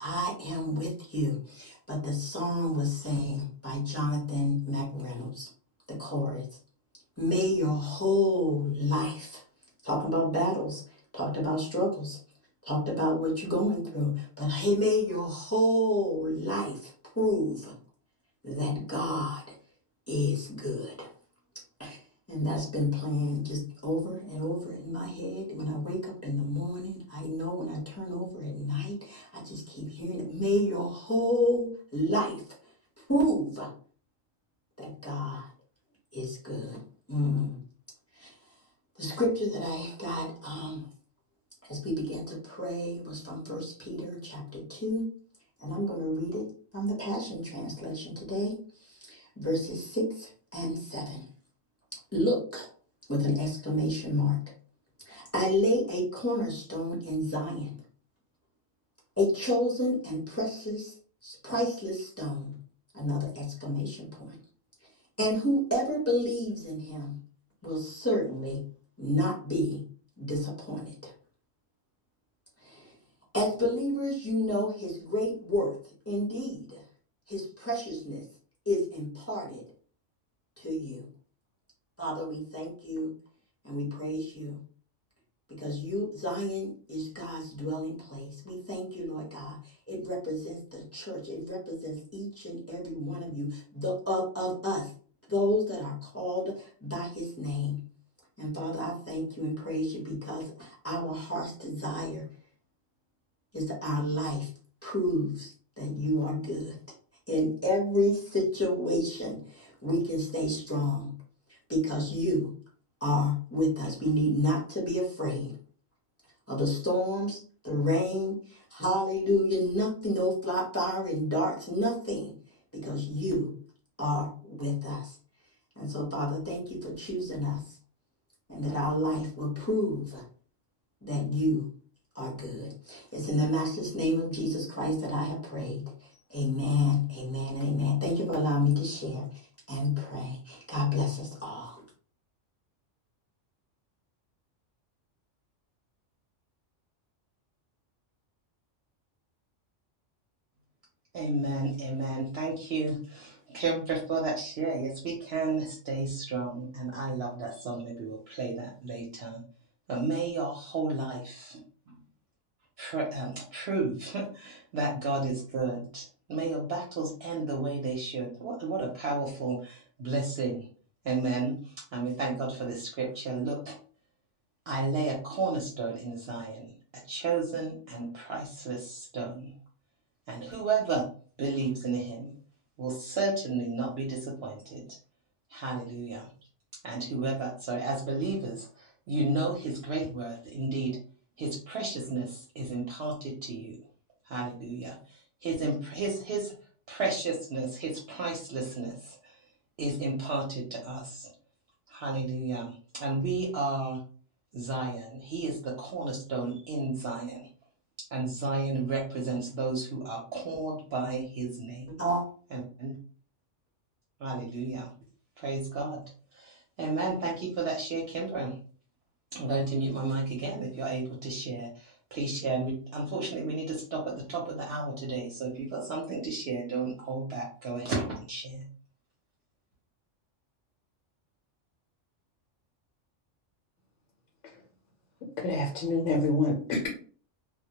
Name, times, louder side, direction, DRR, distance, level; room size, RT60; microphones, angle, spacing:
voice 1, 0.0-5.5 5.9-6.5 7.2-9.4 9.8-10.8 11.1-12.2 12.6-16.9 17.2-17.7 18.4-19.5 20.1-21.1 21.8-22.0 22.3-32.4 33.1-33.7 34.8-35.5 36.1-36.8 37.1-37.6 38.1-38.3 39.0-40.8 41.7-45.1 45.6-51.3 52.1-52.7 53.1-54.4 55.1-57.8 59.2-60.9 61.2-62.5 62.9-64.4 65.2-67.2 67.6-68.6 69.0-69.8 70.2-71.1 72.6-72.9 73.3-76.8 77.3-78.2 78.7-79.6 80.6-81.1 82.0-83.1 83.6-84.6 85.5-94.9 95.3-97.8 98.4-102.2 103.5-104.5 104.8-105.5 105.8-106.8 107.3-111.1 111.7-112.5 113.0-115.5 116.5-117.4 117.6-122.3 122.7-123.5 124.0-125.2 125.8-127.7 128.5-130.2 131.0-131.7 132.1-139.3 139.7-141.8 212.0-212.2, left 1 dB, 15° left, -4 dB, 0.6 m, -30 dB
voice 2, 151.1-159.4 159.9-161.6 161.9-162.0 162.8-170.7 171.0-173.8 174.7-179.6 180.3-181.1 181.4-182.3 182.8-185.0 185.5-186.3 186.8-191.0 191.4-193.8 194.2-196.5 196.9-199.4 199.8-201.3 201.9-204.0 204.5-207.5 208.1-211.9 212.5-213.0 214.2-214.9 215.4-218.6 219.3-228.7, right 3 dB, 65° right, -2 dB, 0.8 m, -32 dB
voice 3, 235.4-236.9, left 2 dB, 80° left, -1 dB, 0.9 m, -27 dB
2.1 x 2.1 x 2.8 m, 0.42 s
omnidirectional pair, 1.3 m